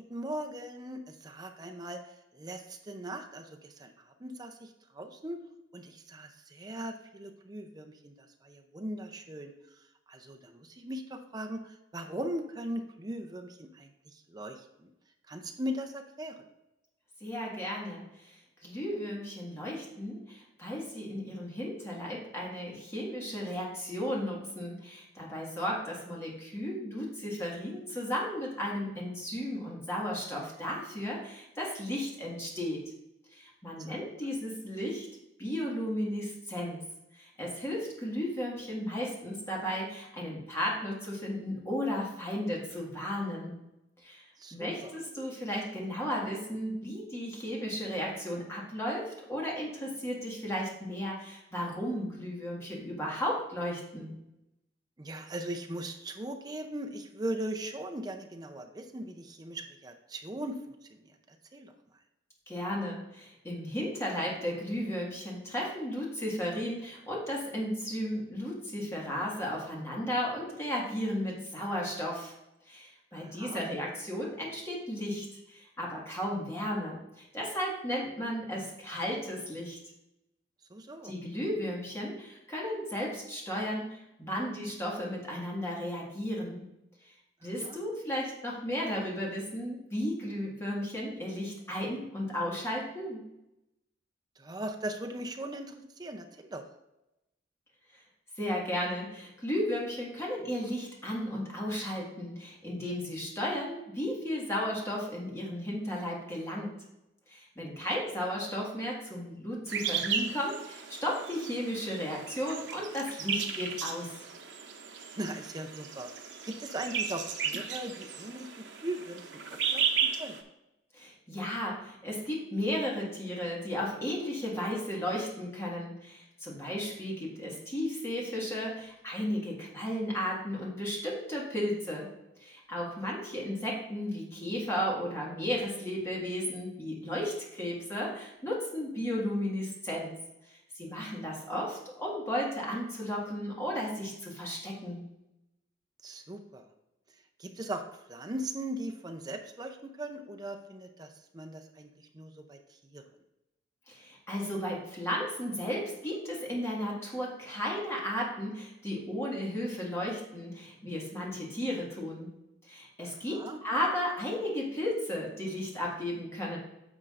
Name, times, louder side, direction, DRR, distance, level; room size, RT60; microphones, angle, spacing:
voice 1, 0.0-5.4 5.7-8.1 8.4-9.5 10.1-14.9 15.3-16.4 33.8-34.0 44.4-45.0 55.0-60.6 60.9-61.7 73.1-73.6 80.7-81.1 87.6-87.8 94.4-96.6 115.2-116.1 116.4-120.4 141.5-141.6 146.0-146.7 147.4-147.8 148.1-153.0 163.3-163.6, right 1 dB, 20° right, 4 dB, 0.5 m, -39 dB
voice 2, 17.2-32.8 33.3-35.1 35.4-36.9 37.1-43.6 44.0-54.2 62.5-72.3 72.7-79.8 81.0-86.7 87.0-87.1 87.4-93.3 97.9-98.0 98.4-106.7 107.3-114.2 120.9-132.1 132.4-140.1 140.5-145.0 153.9-162.3 162.6-166.6, equal, 15° left, -3 dB, 1.8 m, -34 dB
sound 1, 109.7-120.4, right 7 dB, 85° right, 0.8 m, -35 dB
9.7 x 6.6 x 2.5 m, 0.89 s
head